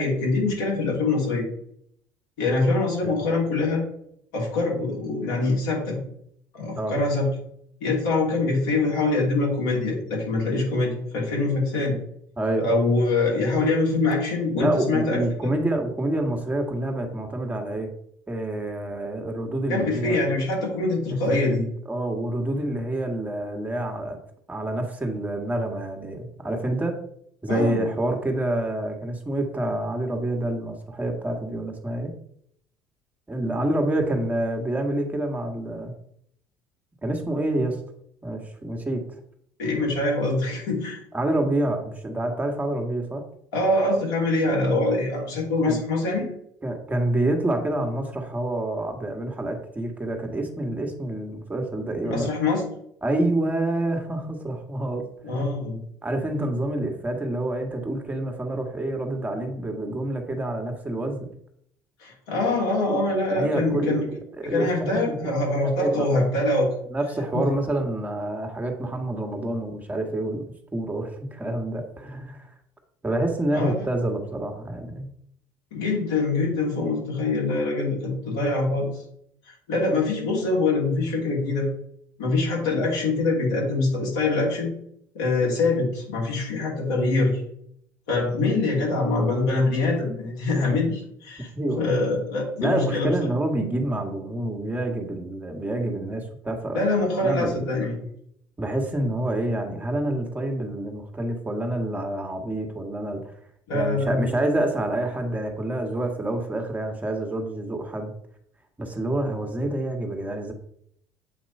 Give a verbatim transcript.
كانت دي المشكلة في الأفلام المصرية. يعني الأفلام المصرية مؤخرا كلها أفكار و- و- يعني ثابتة، اه. أفكارها ثابتة. يطلعوا كام إفيه ويحاول يقدم لك كوميديا، لكن ما تلاقيش كوميديا فالفيلم فكسان. ايوه. أو يحاول يعمل فيلم أكشن لا، وأنت و- سمعت و- أكشن. والكوميديا والكوميديا المصرية كلها بقت معتمدة على ايه؟ آه الردود اللي كام إفيه هي يعني، مش حتى الكوميديا التلقائية دي. الخفيف، اه، والردود اللي هي اللي هي ع- على نفس النغمة، يعني عارف انت، اه، زي حوار كده. كان اسمه ايه بتاع علي ربيع ده، المسرحية بتاعته دي، ولا اسمها ايه؟ اللي علي ربيع كان آه، بيعمل ايه كده مع ال... كان اسمه ايه يا اسطى؟ مش نسيت. إيه مش عارف قصدك. علي ربيع، مش انت عارف علي ربيع صح؟ اه، قصدك عامل إيه على أو على إيه، على مسرح كان مسرح مصر يعني. كان كان بيطلع كده على المسرح، هو بيعملوا حلقات كتير كده. كان اسم الاسم المسلسل ده ايه ولا؟ مسرح مصر. ايوه. مسرح مصر. اه، عارف انت نظام الافيهات اللي هو إيه، انت تقول كلمه فانا اروح ايه ردد عليك ب- بجمله كده على نفس الوزن. اه، اه، اه، لا لا، هي كان كان كل كان هرتل الافيهات بتاعتها هرتلة كده وهرتلة و... نفس حوار مثلا آه، حاجات محمد رمضان ومش عارف ايه والاسطوره والكلام ده. فبحس ان هي اه، لا، مبتذله بصراحه يعني. جدا جدا فوق ما تتخيل. لا يا راجل، كانت ضايعة خالص. لا لا، مفيش. بص زي ما بقول لك، مفيش فكرة جديدة. مفيش حتى الأكشن كده بيتقدم ست- ستايل الأكشن آه ثابت، مفيش فيه حتى تغيير. فمل يا جدع، ما أنا أنا بني آدم يعني همل. ايوه. فلا، دي لا، مشكلة المشكله ان بصراحة. هو بيجيب مع الجمهور وبيعجب ال... بيعجب الناس وبتاع. لا لا، مؤخرا لا، فانا صدقني. بحس ان هو ايه يعني، هل انا الطيب المختلف ولا انا العبيط ولا انا ال... لا يعني مش لا ع- لا مش عايز اقسى على اي حد، يعني كلها اذواق في الاول وفي الاخر، يعني مش عايز اجادج ذوق حد. بس اللي هو هو ازاي ده يعجب يا جدعان؟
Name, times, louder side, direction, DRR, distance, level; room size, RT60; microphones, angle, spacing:
voice 1, 0.0-1.4 2.4-3.8 4.3-6.0 6.5-7.3 7.8-11.9 12.6-15.2 19.7-21.6 27.5-27.8 39.6-41.0 43.5-46.3 52.0-52.6 55.2-55.8 62.0-64.0 64.4-66.7 67.3-67.5 73.5-73.9 75.7-78.9 79.5-81.7 82.2-84.7 85.1-87.4 88.1-91.5 91.8-93.1 96.7-98.0 103.7-104.2, left 2 dB, 85° left, -3 dB, 2.9 m, -24 dB
voice 2, 14.5-17.9 18.3-20.2 21.3-21.4 21.9-24.2 24.5-27.0 27.4-32.2 33.3-35.9 37.0-37.8 38.2-39.0 41.1-43.2 45.6-45.8 46.6-52.3 53.0-55.0 56.0-61.3 63.4-64.1 64.4-66.1 66.9-70.4 70.7-72.5 73.0-75.1 91.5-91.8 92.6-96.8 97.2-97.6 98.6-103.3 103.7-108.1 108.8-110.5, right 1 dB, 20° right, 3 dB, 1.5 m, -27 dB
8.0 x 3.0 x 5.3 m, 0.69 s
hypercardioid pair, 75°, 9 cm